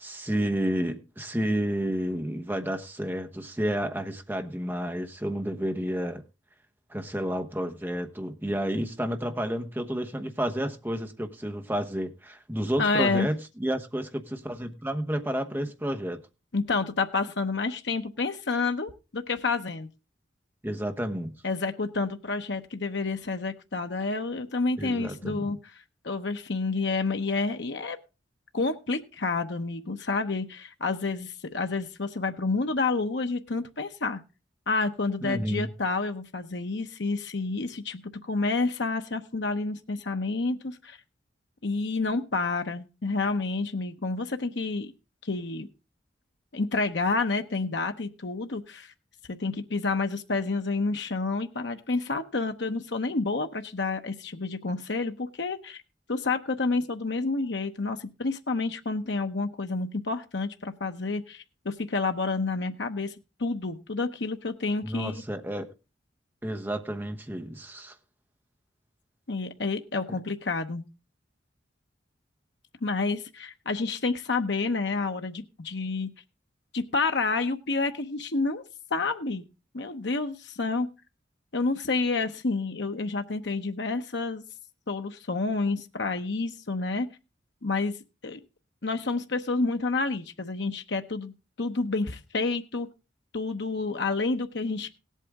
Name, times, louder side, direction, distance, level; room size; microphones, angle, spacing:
voice 1, 0.0-6.2 6.9-16.2 20.6-21.3 24.8-25.5 35.2-35.7 64.8-65.7 66.4-68.0, right 1 dB, 10° right, 1.0 m, -31 dB
voice 2, 12.8-13.3 16.5-19.9 21.4-25.6 26.0-28.0 28.5-34.2 34.7-41.0 41.6-44.9 45.2-45.7 46.5-48.9 49.3-55.8 56.1-63.1 63.4-65.2 69.3-70.8 72.8-76.1 76.7-78.6 78.9-79.4 79.7-80.9 81.5-84.4 84.9-87.1 87.6-88.0 88.2-88.4 88.8-91.3 91.6-92.9 93.3-94.9, left 3 dB, 65° left, 0.9 m, -29 dB
17.5 x 8.3 x 3.6 m
head